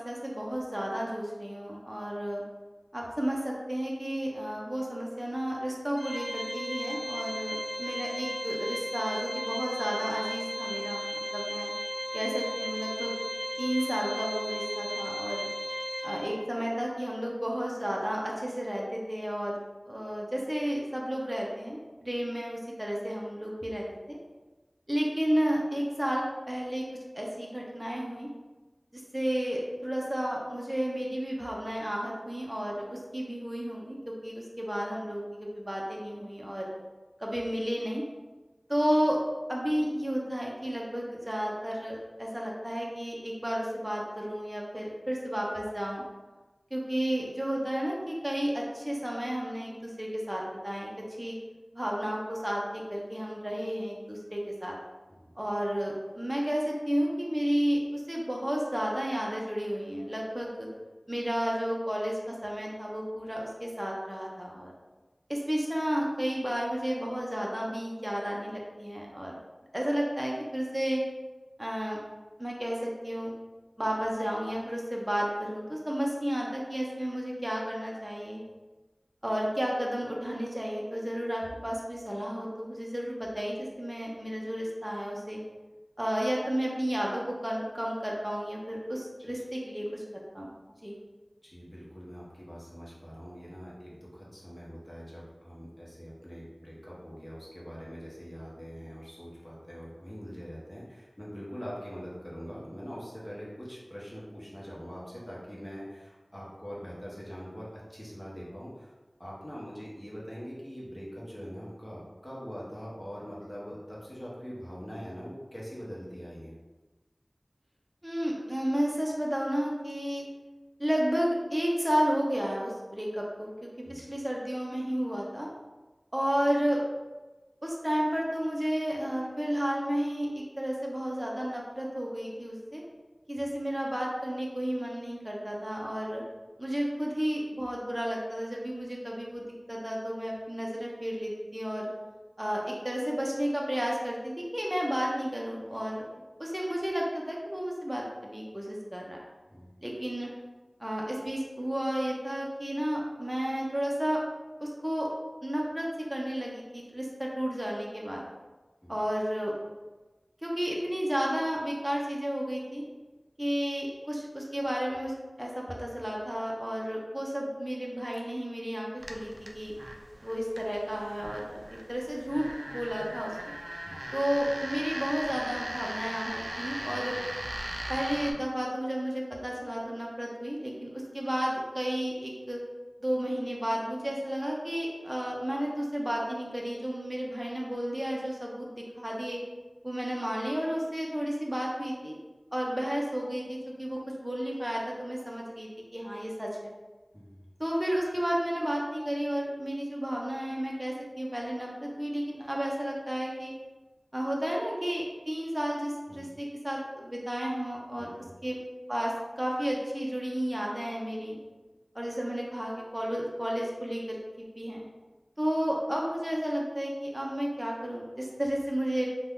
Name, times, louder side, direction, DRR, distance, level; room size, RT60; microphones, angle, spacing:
voice 1, 0.0-2.4 2.9-11.7 12.1-13.2 13.6-15.5 16.0-19.6 19.9-24.2 24.9-26.8 27.1-28.3 28.9-36.7 37.2-38.0 38.7-39.2 39.5-46.0 46.7-50.9 51.2-51.4 51.7-54.7 55.4-60.7 61.1-64.7 65.3-69.4 69.7-71.0 71.6-72.0 72.4-73.3 73.8-78.4 79.2-85.4 86.0-90.0 90.3-90.5 90.8-90.9 118.0-120.3 120.8-125.5 126.1-126.8 127.6-132.8 133.3-136.2 136.6-141.9 142.4-146.0 146.4-149.2 149.8-150.3 150.8-154.2 154.6-155.1 155.4-158.2 158.9-159.5 160.4-162.8 163.4-169.7 170.2-171.6 171.9-173.4 174.1-177.2 177.9-182.6 183.0-189.4 189.8-192.2 192.5-196.7 197.6-203.5 204.1-208.1 208.4-208.6 208.9-211.4 211.9-214.2 214.6-214.8 215.4-219.1, equal, 20° right, -2 dB, 0.6 m, -32 dB
Organ, 6.0-16.6, equal, 50° left, 0.5 m, -35 dB
voice 2, 91.4-108.9 109.2-116.6 123.8-124.0 133.4-133.5 149.5-149.7 158.8-158.9 173.8-174.0 197.1-197.5 206.1-206.3 208.0-208.3, equal, 25° left, -6 dB, 0.9 m, -43 dB
sound 1, 169.0-178.3, right 1 dB, 70° right, 0.3 m, -39 dB
2.6 x 2.2 x 3.5 m, 1.2 s
wide cardioid pair, 45°, 0 cm